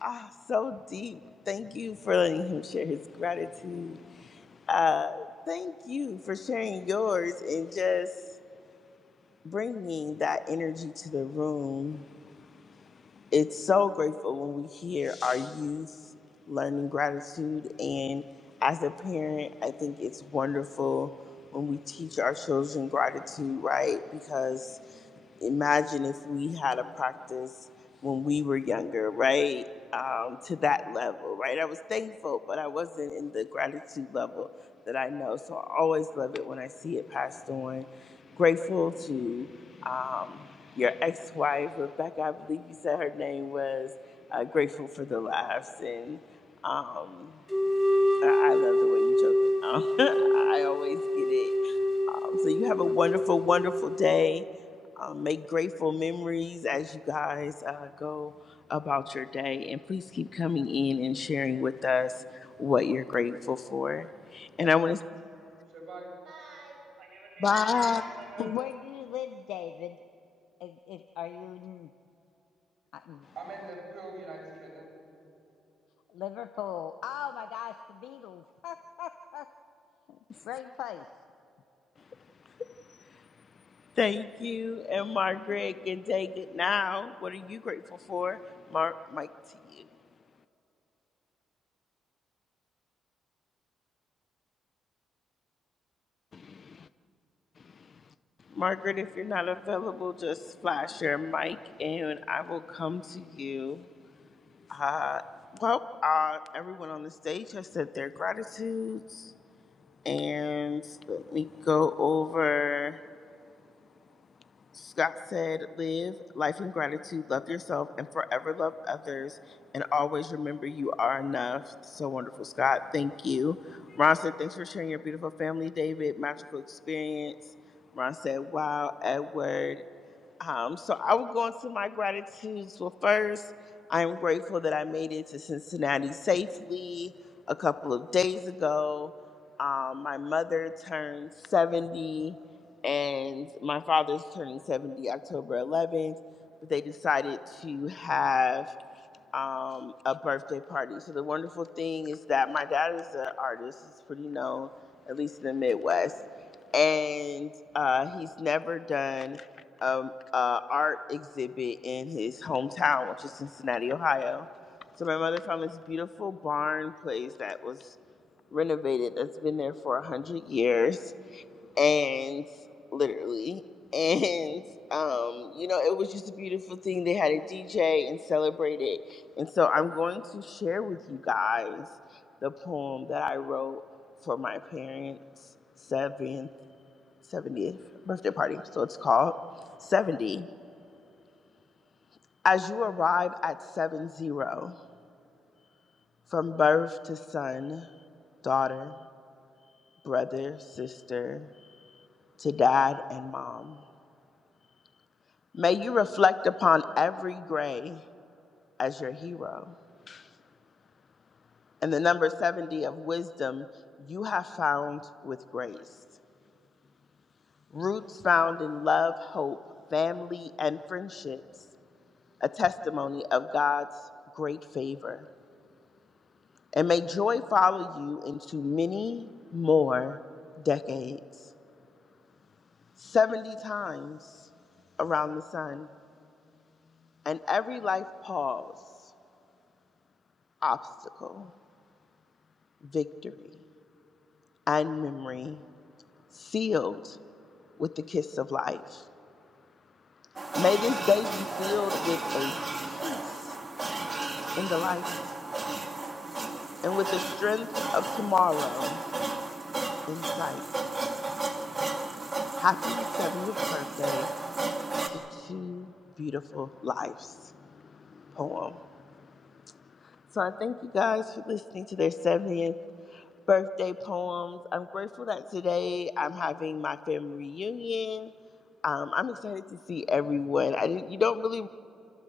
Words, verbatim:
Ah, so deep. Thank you for letting him share his gratitude. Uh, thank you for sharing yours and just bringing that energy to the room. It's so grateful when we hear our youth learning gratitude, and as a parent, I think it's wonderful when we teach our children gratitude, right? Because imagine if we had a practice when we were younger, right? Um, to that level, right? I was thankful, but I wasn't in the gratitude level that I know. So I always love it when I see it passed on. Grateful to um, your ex-wife, Rebecca, I believe you said her name was, uh, grateful for the laughs. And um, I, I love the way you joke. Um, I always get it. Um, so you have a wonderful, wonderful day. Um, make grateful memories as you guys uh, go about your day. And please keep coming in and sharing with us what you're grateful for. And I want to... Bye. Where do you live, David? If, if, are you in... I'm in Liverpool, United Kingdom. Liverpool. Oh my gosh, the Beatles. Great place. Thank you. And Margaret, good day, good now. What are you grateful for? Mark, Mike, to you. Margaret, if you're not available, just flash your mic and I will come to you. Uh, well, uh, everyone on the stage has said their gratitudes. And let me go over. Scott said, live life in gratitude, love yourself, and forever love others, and always remember you are enough. So wonderful, Scott. Thank you. Ron said, thanks for sharing your beautiful family, David. Magical experience. Ron said, wow, Edward. Um, so I will go into my gratitudes. Well, first, I am grateful that I made it to Cincinnati safely a couple of days ago. Um, my mother turned seventy, and my father's turning seventy October eleventh, but they decided to have um, a birthday party. So the wonderful thing is that my dad is an artist, he's pretty known, at least in the Midwest, and uh, he's never done an art exhibit in his hometown, which is Cincinnati, Ohio. So my mother found this beautiful barn place that was renovated, that's been there for a hundred years, and literally, and um, you know, it was just a beautiful thing. They had a D J and celebrated, and so I'm going to share with you guys the poem that I wrote for my parents' seventh, seventieth birthday party. So it's called seventy. As you arrive at seven zero, from birth to son, daughter, brother, sister, to dad and mom. May you reflect upon every gray as your hero. And the number seventy of wisdom you have found with grace. Roots found in love, hope, family, and friendships, a testimony of God's great favor. And may joy follow you into many more decades. seventy times around the sun, and every life pause, obstacle, victory, and memory sealed with the kiss of life. May this day be filled with a peace in the life, and with the strength of tomorrow in sight. Happy seventieth birthday to two beautiful lives. Poem. So I thank you guys for listening to their seventieth birthday poems. I'm grateful that today I'm having my family reunion. Um, I'm excited to see everyone. I didn't, you don't really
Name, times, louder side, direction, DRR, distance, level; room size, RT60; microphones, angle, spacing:
voice 1, 0.0-1.2 1.5-4.0 4.7-8.1 9.5-12.0 13.3-15.9 16.5-18.2 18.6-21.1 21.5-24.0 24.3-24.6 25.4-27.5 28.0-29.6 29.9-34.5 34.9-37.8 38.4-39.5 39.8-40.3 40.8-43.9 44.3-46.2 46.6-47.3 48.2-49.3 49.6-51.7 52.1-54.4 55.0-58.3 58.7-62.1 62.6-64.1 64.3-65.0 67.4-68.0 68.4-68.6 84.0-87.8 88.1-88.4 88.7-89.3 98.6-100.4 100.6-103.8 104.7-105.2 105.6-109.2 110.1-110.8 111.1-112.9 115.0-119.3 119.7-121.6 121.9-123.6 124.0-127.3 128.0-129.8 130.4-133.4 133.9-135.2 135.5-137.1 137.6-139.1 139.6-142.3 142.8-146.1 146.7-147.4 147.6-148.6 149.3-153.7 154.1-154.7 155.1-156.1 156.7-157.5 157.7-159.4 159.8-164.4 165.0-167.8 168.5-171.0 171.8-172.4 172.9-173.6 173.9-174.6 174.9-179.0 179.4-181.8 182.4-183.8 184.3-185.2 185.9-186.5 187.3-187.8 188.1-189.3 189.9-190.5 192.4-194.7 196.3-197.9 198.4-198.9 200.1-201.4 202.4-203.7 205.6-208.0 208.8-209.6 210.1-210.2 211.8-213.6 214.1-215.8 217.7-219.6 219.9-221.4 222.4-223.8 224.4-225.2 226.7-229.3 229.5-230.1 230.7-231.2 233.1-234.2 235.0-235.8 237.3-238.7 240.6-240.8 241.2-241.5 242.9-243.3 244.7-245.6 246.5-247.1 247.8-248.8 250.6-252.5 253.0-253.2 254.6-255.0 256.8-259.0 260.1-260.6 262.6-264.3 265.5-265.9 266.2-267.1 268.4-268.7 270.4-272.7 273.5-278.3 278.8-279.6 279.9-281.7, left 6 dB, 45° left, 14 dB, 0.6 m, -29 dB
sound 1, 47.5-54.3, left 1 dB, 5° left, 1.9 m, -26 dB
voice 2, 65.7-68.5 73.4-74.8, right 3 dB, 60° right, 2 dB, 6.0 m, -43 dB
voice 3, 68.4-70.0 70.6-71.9 72.9-73.3 76.1-79.5 80.1-80.2 80.4-81.1, left 11 dB, 85° left, 10 dB, 0.7 m, -38 dB
sound 2, 250.4-265.1, right 2 dB, 25° right, 2.0 m, -33 dB
28.0 x 16.0 x 7.9 m, 3.0 s
cardioid pair, 90°, 0 cm